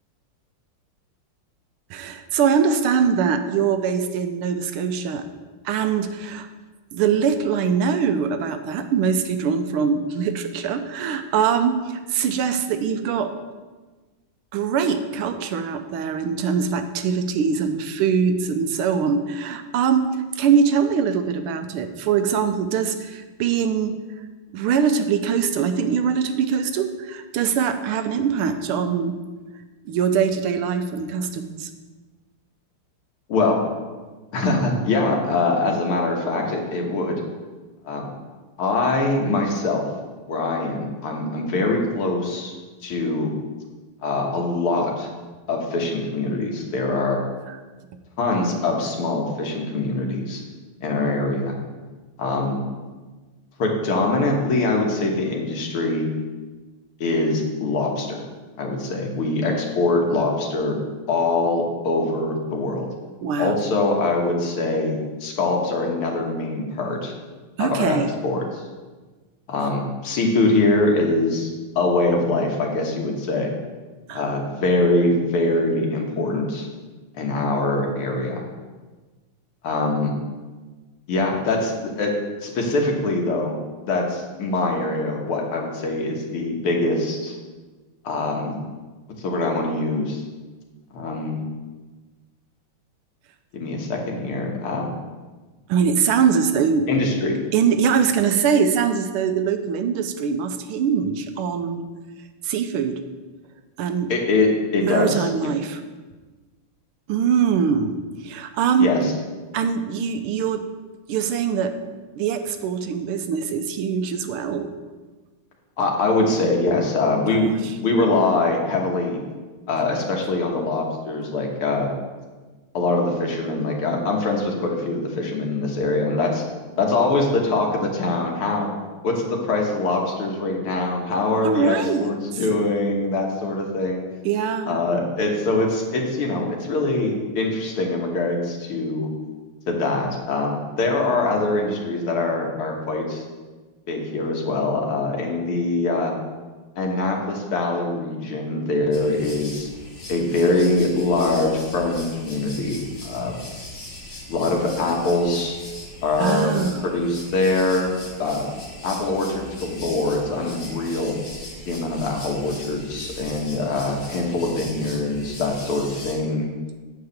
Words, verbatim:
So I understand that you're based in Nova Scotia, and the little I know about that, mostly drawn from literature, um, suggests that you've got great culture out there in terms of activities and foods and so on. Um, can you tell me a little bit about it? For example, does being relatively coastal, I think you're relatively coastal, does that have an impact on your day-to-day life and customs? Well, yeah, uh, as a matter of fact, it, it would. Um, I myself, where I am, I'm, I'm very close to uh, a lot of fishing communities. There are tons of small fishing communities in our area. Um, predominantly, I would say the industry is lobster, I would say. We export lobster all over the world. Wow. Also, I would say scallops are another main part of okay. our exports. Um, seafood here is a way of life, I guess you would say. Uh, very, very important in our area. Um, yeah, that's uh, specifically though, that's my area. What I would say is the biggest, um, what's the word I want to use? Um, give me a second here. Um, I mean, it sounds as though... Industry. In, yeah, I was going to say, it sounds as though the local industry must hinge on seafood and it, it, it maritime does. life. Mm. Um, yes. And you, you're, you're saying that the exporting business is huge as well? I, I would say yes. Uh, we, we rely heavily, uh, especially on the lobsters, like... Uh, a lot of the fishermen, like I'm friends with quite a few of the fishermen in this area, and that's that's always the talk of the town. How, what's the price of lobsters right now? How are the right. exports doing? That sort of thing. Yeah. Uh, and so it's it's you know it's really interesting in regards to to that. Um, there are other industries that are are quite big here as well. Uh, in the uh, Annapolis Valley region, there is a very large farming community. Uh, a lot of apples are produced there. Uh, apple orchards galore. It's unreal the amount of apple orchards and uh, handful of vineyards, that sort of thing.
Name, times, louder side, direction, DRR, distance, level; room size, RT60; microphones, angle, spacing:
voice 1, 1.9-5.2 5.6-6.5 6.9-13.3 14.5-20.1 20.4-23.9 24.5-29.1 29.8-31.7 47.5-47.6 63.2-63.6 67.6-68.1 74.1-74.2 95.7-96.9 97.5-101.8 102.4-103.0 103.8-104.1 104.8-105.8 107.1-108.0 108.2-108.9 109.5-110.6 111.1-111.7 112.2-114.7 117.3-117.5 131.4-132.4 134.2-134.8 156.2-156.8, right 6 dB, 90° right, 8 dB, 1.6 m, -22 dB
voice 2, 33.3-33.6 34.3-37.2 37.9-38.1 38.6-39.9 40.3-42.5 42.8-43.3 44.0-45.1 45.5-47.2 48.2-50.4 50.8-51.5 52.2-52.6 53.6-56.1 57.0-58.2 58.6-60.8 61.1-62.9 63.4-67.1 67.6-68.6 69.5-71.5 71.8-73.5 74.1-76.7 77.2-78.4 79.6-80.2 81.1-82.1 82.4-83.6 83.8-87.4 88.0-88.6 89.2-90.2 90.9-91.4 93.5-94.9 96.9-97.4 104.1-105.5 108.8-109.1 115.8-119.2 119.7-121.9 122.7-126.4 126.8-128.7 129.0-134.0 134.7-139.1 139.7-143.2 143.9-146.1 146.8-149.7 150.1-153.4 154.3-155.6 156.0-156.5 156.8-157.9 158.2-158.5 158.8-161.2 161.7-166.5, left 2 dB, 85° left, 1 dB, 2.2 m, -23 dB
Chicharras Avellaneda, 148.9-166.2, left 1 dB, 65° left, 2.7 m, -39 dB
8.3 x 4.8 x 6.6 m, 1.3 s
omnidirectional pair, 2.3 m